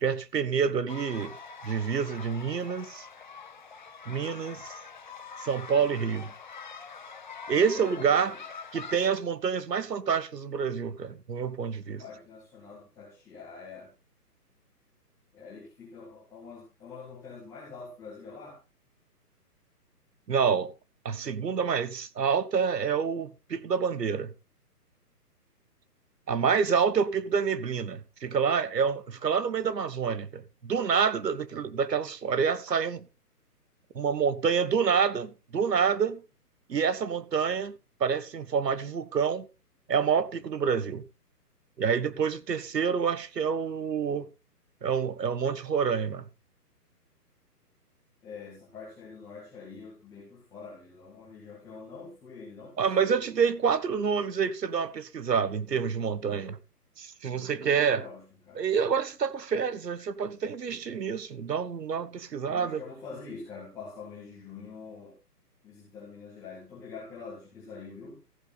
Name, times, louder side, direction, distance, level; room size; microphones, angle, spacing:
voice 1, 0.0-1.3 1.6-3.1 4.1-4.7 5.4-6.3 7.5-8.3 8.7-12.0 20.3-20.7 21.0-24.3 26.3-33.0 33.9-36.2 36.7-37.7 38.0-39.5 39.9-41.0 41.8-44.2 44.8-46.2 52.8-56.6 57.0-58.0 58.6-62.8, right 6 dB, 85° right, 1.5 m, -27 dB
sound 1, 0.9-9.2, left 5 dB, 30° left, 0.9 m, -44 dB
voice 2, 7.7-8.4 12.0-13.9 15.3-18.6 48.2-53.5 57.5-58.6 62.4-65.2 65.6-68.2, left 4 dB, 5° left, 2.0 m, -45 dB
14.5 x 8.3 x 4.1 m
hypercardioid pair, 175°, 48 cm